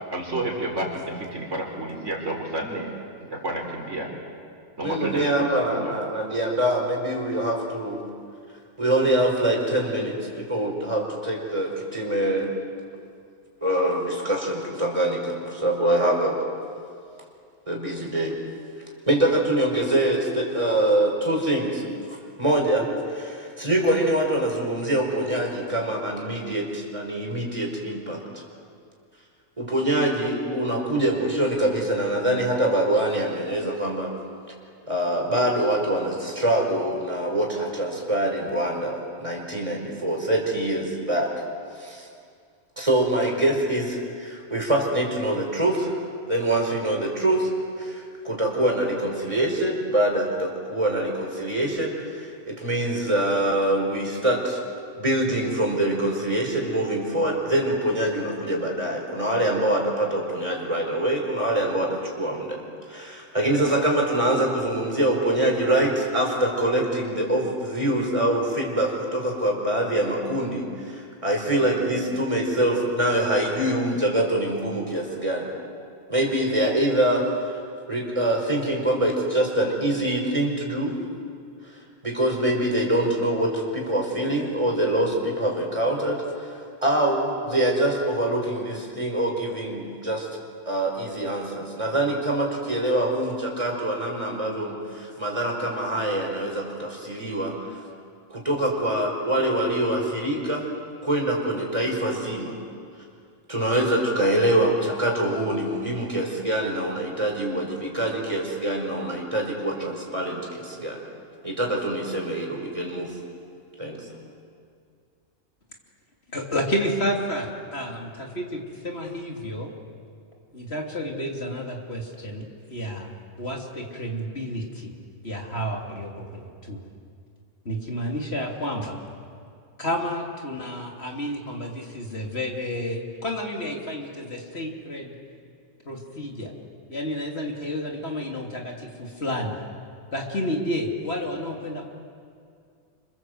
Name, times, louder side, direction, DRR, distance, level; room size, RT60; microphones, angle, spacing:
voice 1, 0.1-2.9 3.3-4.1 4.8-6.0, right 1 dB, 65° right, 0 dB, 4.9 m, -30 dB
voice 2, 4.8-8.0 8.8-12.6 13.6-16.4 17.7-18.4 19.1-21.8 22.1-28.4 29.6-34.1 34.9-41.3 41.8-42.1 42.8-46.0 46.3-47.5 47.8-54.6 55.0-62.6 62.9-75.5 76.1-77.2 77.9-81.0 82.0-90.3 90.7-97.5 98.3-100.6 101.0-102.6 103.5-111.0 111.4-113.1 113.8-114.1, right 1 dB, 25° right, 0 dB, 5.1 m, -24 dB
voice 3, 116.3-119.7 120.5-124.9 125.2-126.8 127.6-129.0 129.8-135.1 135.9-136.5 136.9-139.6 140.1-141.8, equal, 55° left, 0 dB, 3.2 m, -30 dB
28.0 x 26.0 x 8.0 m, 2.3 s
omnidirectional pair, 1.3 m